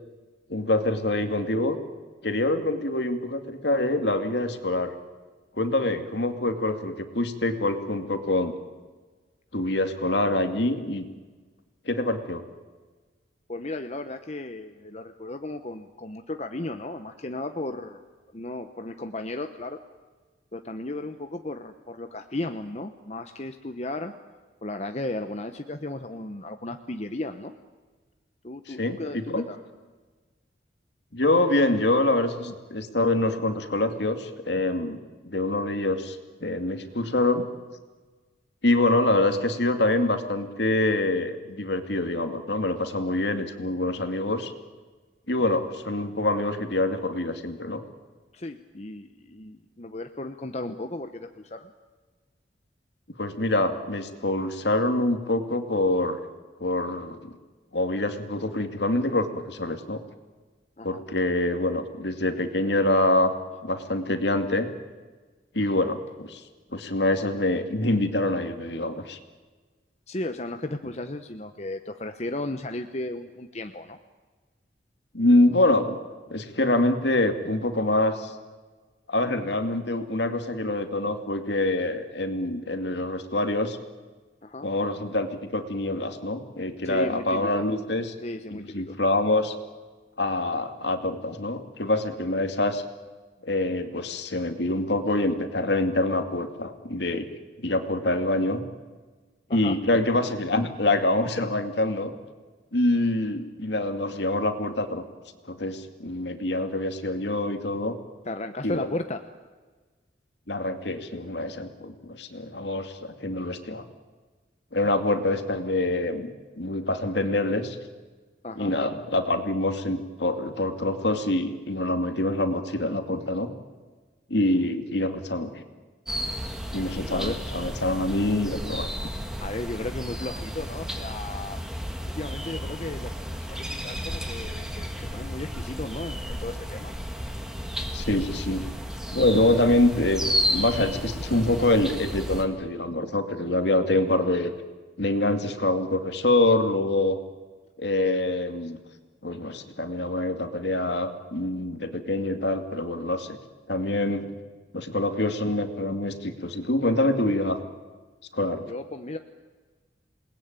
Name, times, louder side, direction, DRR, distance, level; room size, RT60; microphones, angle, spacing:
voice 1, 0.5-1.8 2.2-4.9 5.6-8.5 9.5-11.1 11.9-12.4 28.7-29.4 31.1-37.5 38.6-44.5 45.3-47.8 53.2-56.2 56.6-57.3 57.7-60.0 60.8-63.3 63.6-64.7 65.5-66.4 66.7-69.2 75.1-76.0 76.3-78.3 79.1-83.8 84.6-88.1 88.5-89.5 90.2-92.8 93.4-97.3 97.6-98.6 99.5-102.1 102.7-105.0 105.5-108.0 108.6-108.9 110.5-113.8 114.7-116.3 116.6-117.8 118.6-123.5 124.3-125.5 126.7-128.9 137.9-138.6 139.1-140.2 140.5-144.5 145.0-147.2 147.8-148.8 149.2-153.4 153.7-154.3 154.7-157.6 158.3-158.6, left 2 dB, 65° left, 7 dB, 2.4 m, -25 dB
voice 2, 13.5-18.0 18.3-19.8 20.5-24.2 24.6-27.5 28.4-29.6 48.3-51.7 60.8-61.0 70.1-74.0 84.4-84.7 86.8-87.7 88.2-89.0 99.5-99.8 108.3-109.2 118.4-118.7 126.7-127.4 129.4-131.6 132.1-133.1 133.4-136.9 158.7-159.2, left 2 dB, 35° left, 7 dB, 1.0 m, -35 dB
sound 1, 126.1-142.5, equal, 5° right, 2.0 m, -32 dB
28.0 x 20.0 x 9.0 m, 1.4 s
head